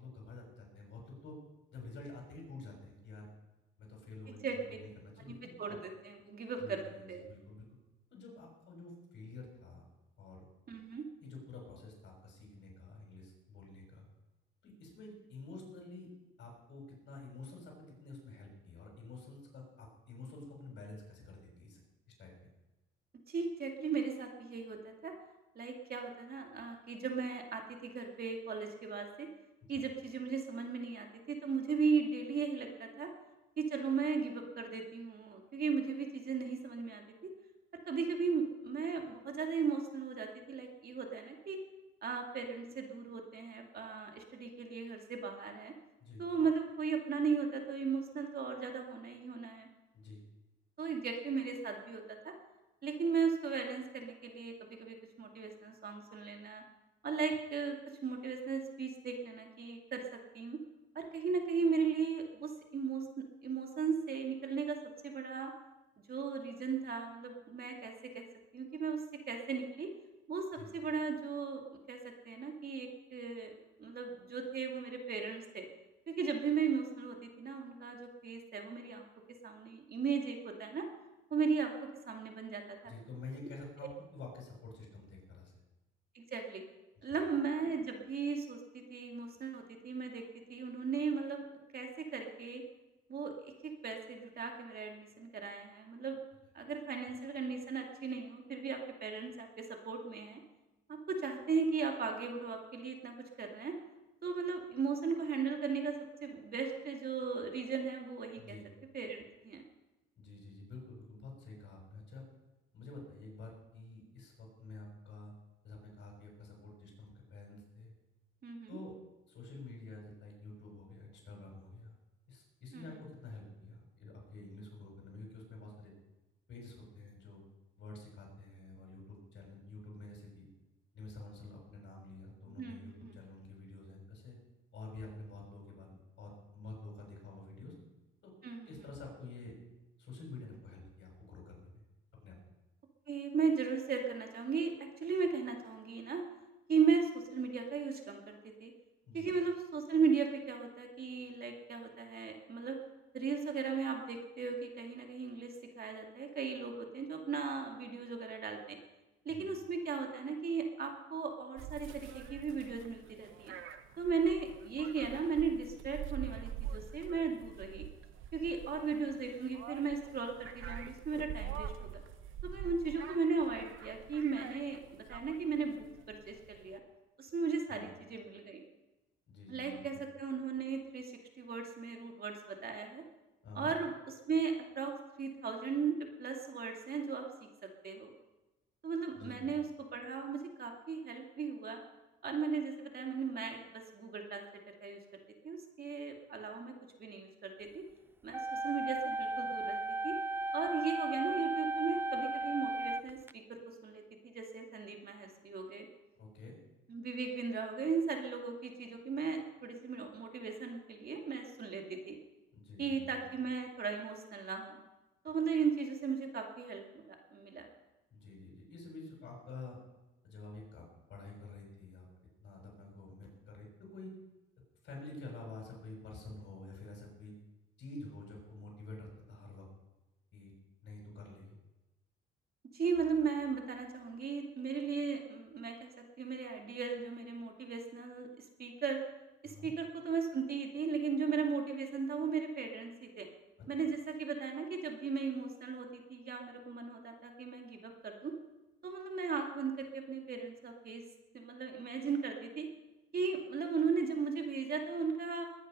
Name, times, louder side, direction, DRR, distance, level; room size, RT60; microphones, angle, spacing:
voice 1, 0.0-1.4 1.7-3.3 3.8-5.8 6.6-7.7 8.1-9.8 10.2-10.5 11.2-14.1 14.6-16.1 16.4-17.7 18.0-21.8 22.2-22.4 29.7-29.8 46.0-46.2 49.9-50.2 70.6-70.7 82.8-85.5 108.4-108.7 110.2-112.2 112.7-115.3 115.6-117.9 118.7-118.9 119.3-122.0 122.3-125.9 126.5-127.4 127.8-130.4 130.9-134.4 134.7-137.7 138.2-138.3 138.6-139.5 140.0-141.8 142.2-142.4 149.1-149.3 159.3-159.5 172.4-172.6 177.7-177.9 179.3-180.0 183.4-183.7 189.1-189.6 206.2-206.6 212.5-213.3 218.1-219.8 220.2-220.8 221.1-222.1 222.4-224.1 224.8-227.3 227.8-229.7 230.3-230.5 230.8-231.6 239.4-239.7, left 3 dB, 60° left, -1 dB, 6.4 m, -49 dB
voice 2, 5.6-7.2 10.7-11.1 23.3-25.1 25.6-29.3 29.7-33.1 33.6-37.3 37.7-41.6 42.0-45.7 46.2-49.7 50.8-52.3 52.8-56.6 57.0-57.8 58.0-60.6 60.9-63.0 63.4-64.8 65.0-65.5 66.1-68.3 68.5-69.9 70.3-71.6 71.9-73.5 73.8-75.7 76.1-79.0 79.4-80.9 81.3-82.9 86.1-86.6 87.0-90.2 90.5-91.5 91.7-92.6 93.1-96.2 96.5-100.4 100.9-103.7 104.2-108.6 108.9-109.6 118.4-118.8 122.7-123.0 132.6-133.2 138.4-138.7 143.1-146.3 146.7-148.7 149.1-152.8 153.1-158.8 159.3-163.5 164.0-167.8 168.3-172.0 172.4-176.8 177.2-178.6 179.5-183.0 183.5-188.1 188.8-189.6 189.9-191.8 192.2-194.4 194.8-195.0 195.4-196.7 197.0-197.8 198.2-200.1 200.5-205.9 206.9-212.2 212.8-214.8 215.2-217.7 232.7-238.3 238.6-239.0 239.4-243.3 243.7-248.3 248.8-251.0 251.3-252.7 253.1-255.4, right 5 dB, 50° right, 3 dB, 2.4 m, -37 dB
mortar line, 161.6-176.8, right 9 dB, 75° right, 1.0 m, -46 dB
sound 1, 198.3-203.3, right 2 dB, 10° right, 0.4 m, -35 dB
20.0 x 9.6 x 5.5 m, 1.0 s
cardioid pair, 90°, 20 cm